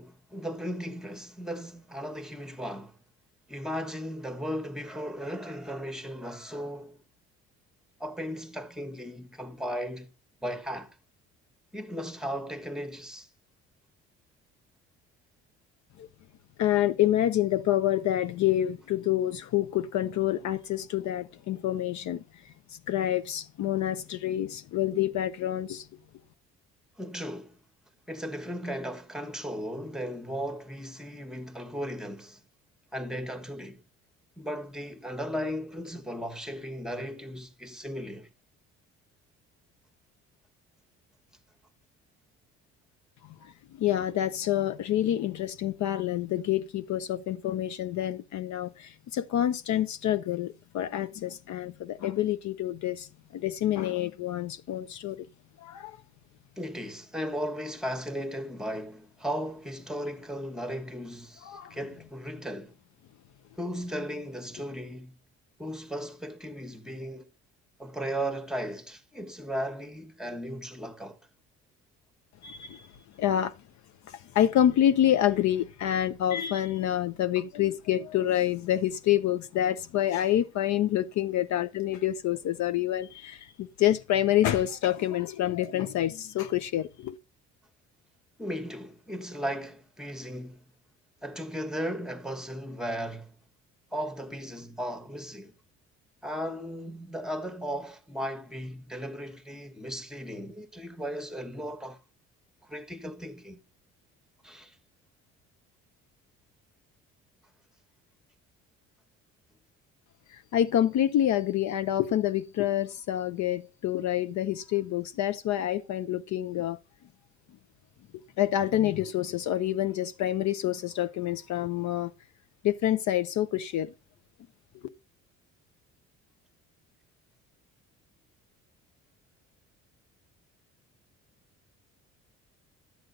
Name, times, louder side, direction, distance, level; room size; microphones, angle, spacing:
voice 1, 0.0-3.0 3.5-7.0 8.0-10.1 10.4-11.0 11.7-13.3 27.0-27.6 28.1-32.4 32.9-33.8 34.4-38.3 56.6-62.8 63.6-65.2 65.6-67.3 67.8-71.2 88.4-90.6 91.2-93.4 93.9-95.6 96.2-102.0 102.6-103.6 104.4-104.8, equal, ahead, 1.1 m, -36 dB
voice 2, 16.6-22.2 22.9-25.9 43.7-55.3 55.6-56.0 61.5-61.7 72.4-72.9 73.2-73.5 74.1-87.2 110.3-116.8 118.4-122.1 122.6-123.9, left 12 dB, 60° left, 0.6 m, -27 dB
11.0 x 7.6 x 2.5 m
supercardioid pair, 65°, 32 cm